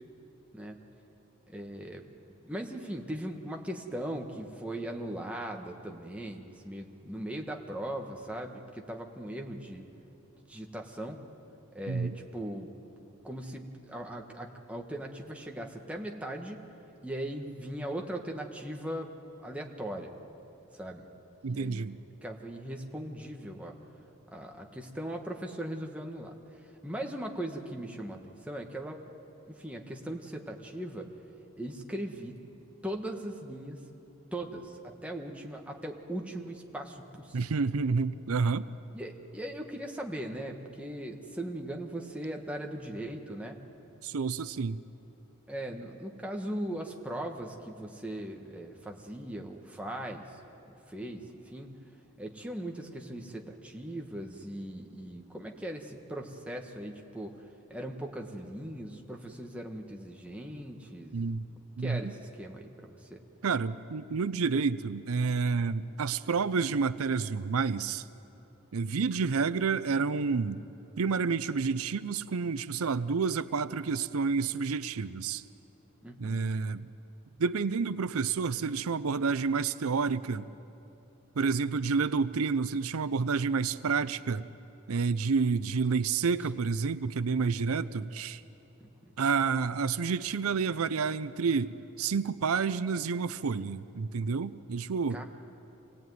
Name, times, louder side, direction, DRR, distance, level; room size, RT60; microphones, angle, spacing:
voice 1, 1.5-2.0 2.4-9.9 10.5-11.2 11.7-12.7 13.2-16.6 17.0-19.1 19.4-20.1 20.7-21.1 21.5-21.8 22.2-23.8 24.3-26.3 26.8-29.0 29.5-31.1 31.6-32.4 32.8-33.8 34.3-37.6 38.9-43.6 45.5-50.4 50.9-51.8 52.2-61.3 61.8-63.2 76.0-76.4 88.8-89.1 95.1-95.2, right 1 dB, 5° right, 1 dB, 1.5 m, -39 dB
voice 2, 21.4-22.0 37.3-38.7 44.0-44.8 61.1-61.4 61.8-62.1 63.4-68.0 68.7-70.6 71.0-75.4 76.2-76.9 77.4-80.5 81.4-84.4 84.9-88.4 89.2-95.2, right 5 dB, 80° right, 14 dB, 0.6 m, -29 dB
26.0 x 18.5 x 9.4 m, 2.9 s
head